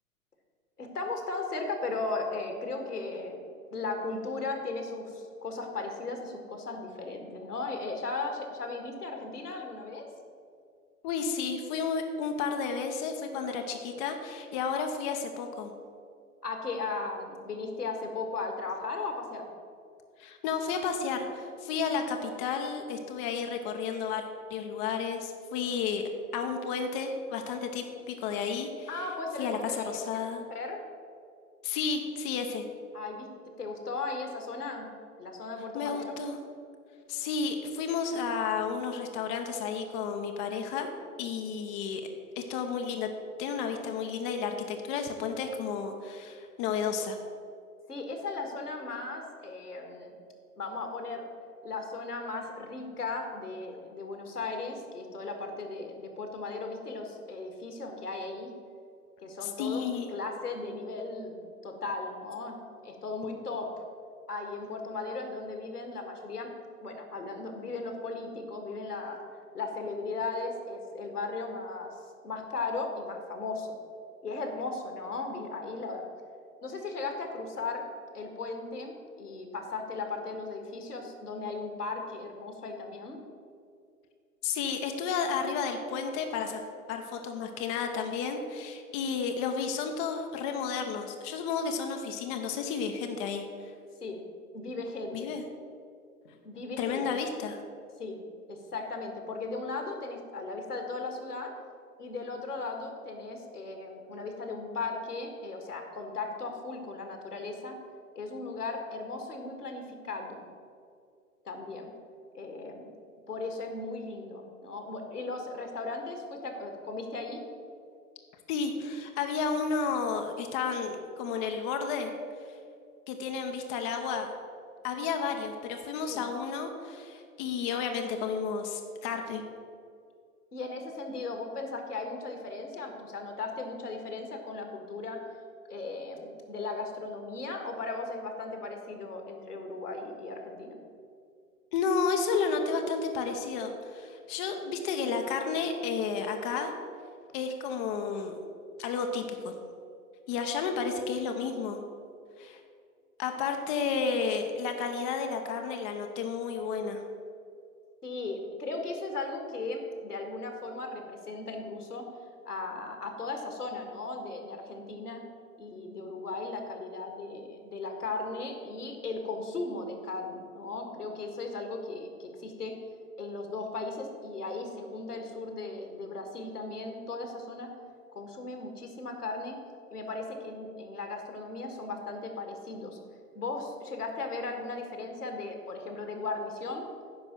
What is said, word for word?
Estamos tan cerca, pero, eh, creo que la cultura tiene sus cosas parecidas y sus cosas diferentes, ¿no? Eh, ¿ya ya ya viniste a Argentina alguna vez? Uy, sí, fui un, un par de veces, fui cuando era chiquita y ahora fui hace poco. ¿A qué, a viniste hace poco al trabajar o a pasear? No, fui a pasear, fui a la capital, estuve ahí recorriendo varios lugares, fui a un puente bastante típico de ahí, Ah, ¿puede ser fui el a la puente Casa de de Rosada. Mujer? Sí, sí, ese. Ay, ¿viste? ¿Te gustó ahí esa zona? La zona de Puerto Me Madero. gustó. Sí, fuimos a unos restaurantes ahí con mi pareja y es todo muy lindo, tiene una vista muy linda y la arquitectura de ese puente es como novedosa. Sí, esa es la zona más, eh, vamos a poner la zona más rica de, de Buenos Aires, que es toda la parte de, de Puerto Madero. ¿Viste los edificios que hay ahí? Que son todos Sí, clases de nivel total, ¿no? Es todo muy top. Ahí en Puerto Madero es donde viven la mayoría, bueno, hablando, viven los políticos, viven la- las celebridades, es el barrio más, más caro y más famoso. Y es hermoso, ¿no? Ahí la, no sé si llegaste a cruzar el puente y pasaste la parte de los edificios donde hay un parque hermoso ahí también. sí, estuve a- arriba del puente para sacar fotos más que nada también y los vi, son todos re modernos. Yo supongo que son oficinas, no sé si vi gente ahí. Sí, vive gente, ¿Vive? vive Tremenda gente. vista. Sí, exactamente, porque de un lado tenés a la vista de toda la ciudad y del otro lado tenés eh, una vista de un parque, eh, o sea, contacto a full con la naturaleza. Es un lugar hermoso y muy planificado también. Eh, por eso es muy lindo, ¿no? Bueno, ¿y los restaurantes fuiste a- comiste ahí? Sí, había uno que estaban como en el borde, que tienen vista al agua. Había varios, pero fuimos a Sí. uno y obviamente comimos carne. Y en ese sentido, ¿vos pensás que hay mucha diferencia? O sea, ¿notaste mucha diferencia con la cultura eh, de la gastronomía o para vos es bastante parecido entre Uruguay y Argentina? No, eso lo noté bastante parecido. Yo, viste que la carne eh, acá es como algo típico. Y allá me parece que es lo mismo. Aparte, la calidad de la carne la noté muy buena. Sí, creo que eso es algo que de alguna forma representa incluso a, a toda esa zona, ¿no? De, de Argentina y de Uruguay, la calidad de, de la carne y el consumo de carne, ¿no? Creo que eso es algo que, que existe en los dos países y ahí se junta el sur de, de Brasil también, toda esa zona consume muchísima carne y me parece que en, en la gastronomía son bastante parecidos. ¿Vos llegaste a ver alguna diferencia de, por ejemplo, de guarnición?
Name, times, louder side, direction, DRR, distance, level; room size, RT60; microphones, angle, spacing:
voice 1, 0.8-3.5 3.7-10.1 16.4-19.5 28.9-30.2 30.5-30.8 32.9-33.3 33.6-34.9 35.2-36.2 41.4-41.5 47.9-50.2 50.6-51.3 51.6-58.5 59.2-63.7 64.3-66.5 66.8-69.3 69.5-71.9 72.2-73.8 74.2-76.1 76.6-77.9 78.1-83.2 94.0-94.2 94.5-95.3 96.4-97.1 98.0-98.2 98.5-101.5 102.0-107.8 108.2-110.4 111.4-111.9 112.3-112.9 113.3-117.4 126.1-126.2 130.5-135.2 135.7-140.8 158.0-162.1 162.5-165.2 165.6-172.8 173.2-177.7 178.1-179.6 179.9-183.0 183.4-186.9, left 3 dB, 80° left, 4 dB, 1.9 m, -37 dB
voice 2, 11.0-15.7 20.2-24.2 24.5-26.0 26.3-28.9 29.4-29.6 29.9-30.4 31.6-32.6 35.7-36.4 37.1-40.9 41.2-42.0 42.4-43.1 43.4-47.2 59.4-60.1 84.4-86.6 86.9-93.7 95.1-95.4 96.8-97.6 118.5-122.1 123.1-124.3 124.8-129.4 141.7-146.7 147.3-148.4 148.8-149.6 150.3-151.8 152.4-152.6 153.2-157.0, left 5 dB, 20° left, 4 dB, 0.5 m, -32 dB
10.0 x 5.2 x 7.5 m, 2.3 s
figure-of-eight pair, 115°, 45 cm